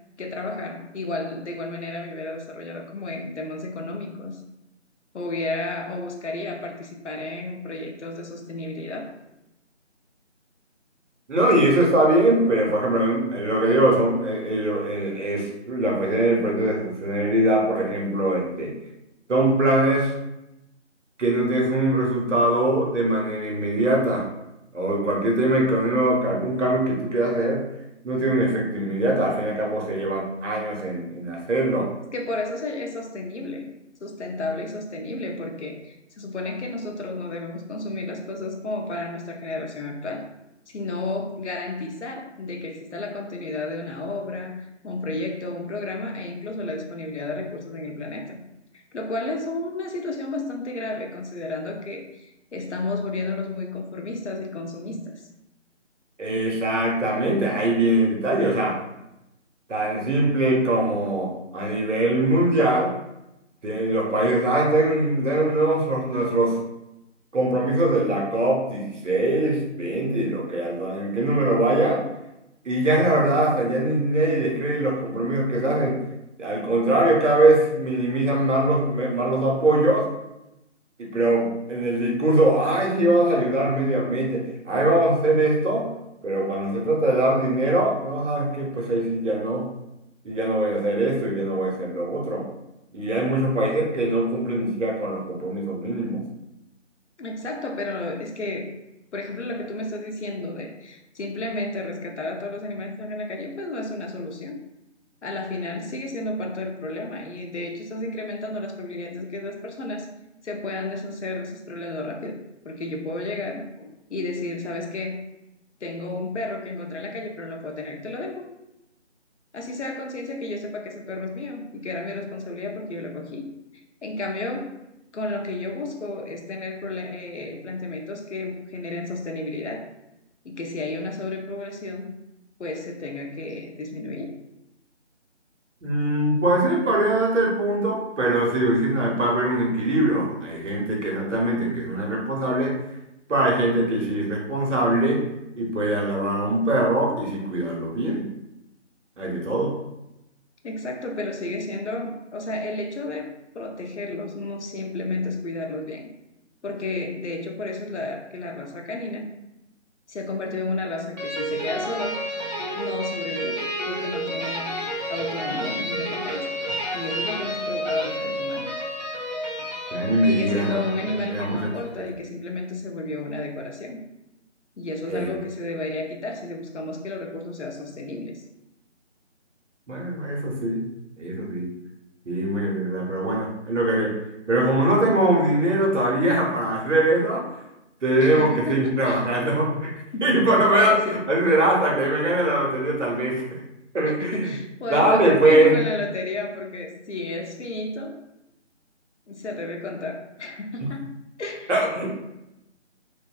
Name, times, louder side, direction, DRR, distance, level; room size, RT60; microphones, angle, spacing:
voice 1, 0.2-4.4 5.1-9.1 32.1-33.7 34.0-40.3 40.7-48.4 48.9-55.3 73.1-73.2 97.2-98.7 99.1-104.6 105.2-110.1 110.4-112.4 112.6-115.2 115.8-118.4 119.5-123.5 124.0-124.8 125.1-129.9 130.4-132.2 132.6-134.3 150.6-156.1 156.6-159.3 160.1-162.2 162.8-164.8 165.1-166.6 166.9-168.7 170.3-174.0 174.8-178.4 188.2-189.2 190.1-190.3 190.7-191.3 194.1-198.2 199.3-201.7, left 2 dB, 70° left, 2 dB, 0.6 m, -32 dB
voice 2, 11.3-18.7 19.3-20.1 21.2-24.3 24.7-27.6 28.0-31.9 56.2-58.8 59.7-62.9 63.6-66.6 67.3-72.1 72.6-76.0 76.4-80.1 81.0-85.9 86.2-89.7 90.2-92.5 92.9-96.2 135.8-142.8 143.3-145.2 145.6-148.2 149.2-149.8 169.9-170.9 171.3-171.7 175.1-175.3 179.9-180.8 181.2-181.7 182.3-184.1 184.5-187.4 188.0-189.9 190.2-191.0 191.3-193.6 193.9-194.5 194.9-195.8 200.8-200.9 201.7-202.2, right 1 dB, 80° right, -1 dB, 0.9 m, -22 dB
sound 1, 161.2-171.9, equal, 35° right, 0.5 m, -30 dB
2.5 x 2.2 x 2.3 m, 0.89 s
figure-of-eight pair, 165°, 36 cm